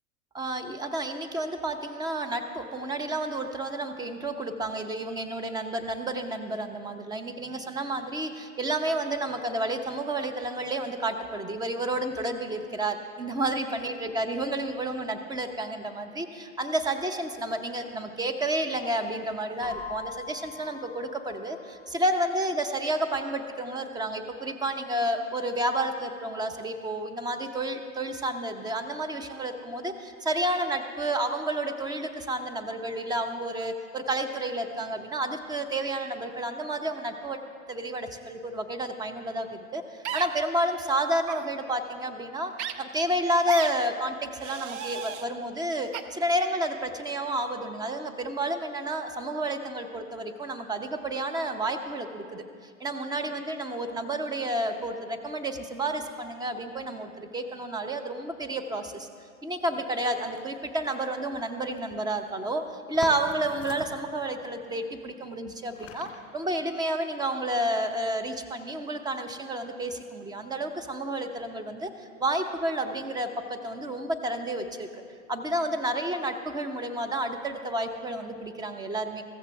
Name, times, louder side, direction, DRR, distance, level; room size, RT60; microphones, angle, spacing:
voice 1, 0.3-37.4 37.7-39.8 40.1-42.5 42.8-59.1 59.4-62.6 62.9-75.0 75.3-79.2, right 1 dB, 10° right, 7 dB, 0.7 m, -30 dB
Keyboard (musical), 19.6-22.3, left 4 dB, 35° right, 2.3 m, -43 dB
sound 1, 40.0-40.3 41.2-41.4 42.6-42.7 43.4-43.7 44.4-45.2 45.9-46.0, right 9 dB, 55° right, 0.8 m, -34 dB
sound 2, 59.6-59.9 60.2-60.7 61.2-61.4 61.8-62.2 62.9-64.1 65.3-65.4 65.7-66.6, left 7 dB, 30° left, 1.5 m, -44 dB
15.0 x 15.0 x 3.5 m, 2.2 s
hypercardioid pair, 105°, 42 cm